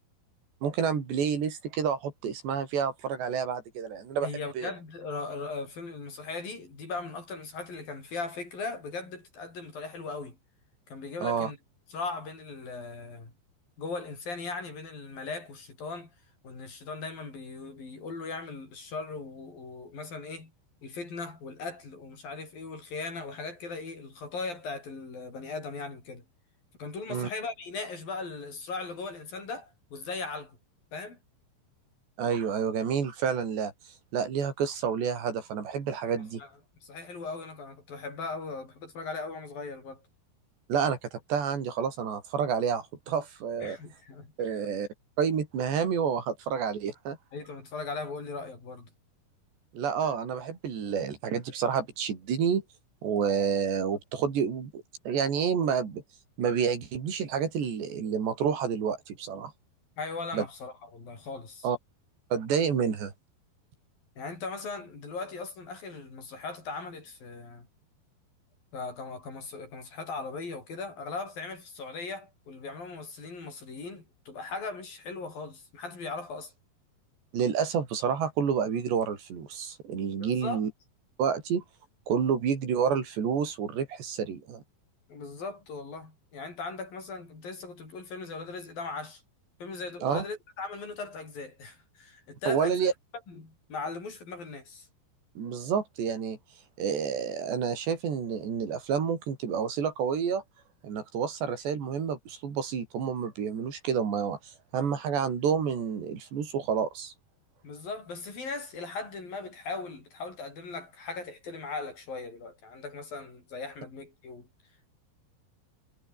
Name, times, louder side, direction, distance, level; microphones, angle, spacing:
voice 1, 0.6-4.3 4.6-4.7 11.2-11.5 27.1-27.3 32.2-33.7 34.1-36.4 40.7-43.8 44.4-44.9 45.2-47.2 49.7-52.6 53.0-56.0 56.4-59.5 60.3-60.5 61.6-61.8 62.3-63.1 77.3-80.7 81.2-81.6 82.1-84.6 90.0-90.3 92.5-92.9 95.4-96.4 96.8-100.4 100.8-107.1, right 7 dB, 85° right, 6.5 m, -29 dB
voice 2, 4.2-10.4 10.9-11.6 11.9-13.3 13.8-16.1 16.4-20.5 20.8-26.2 26.8-30.6 30.9-31.2 36.4-36.5 36.8-40.0 43.6-44.5 47.3-48.9 60.0-61.7 64.2-67.7 68.7-76.5 80.2-80.7 85.1-89.2 89.6-92.8 93.3-94.9 107.6-114.5, left 4 dB, 55° left, 9.3 m, -38 dB
omnidirectional pair, 4.8 m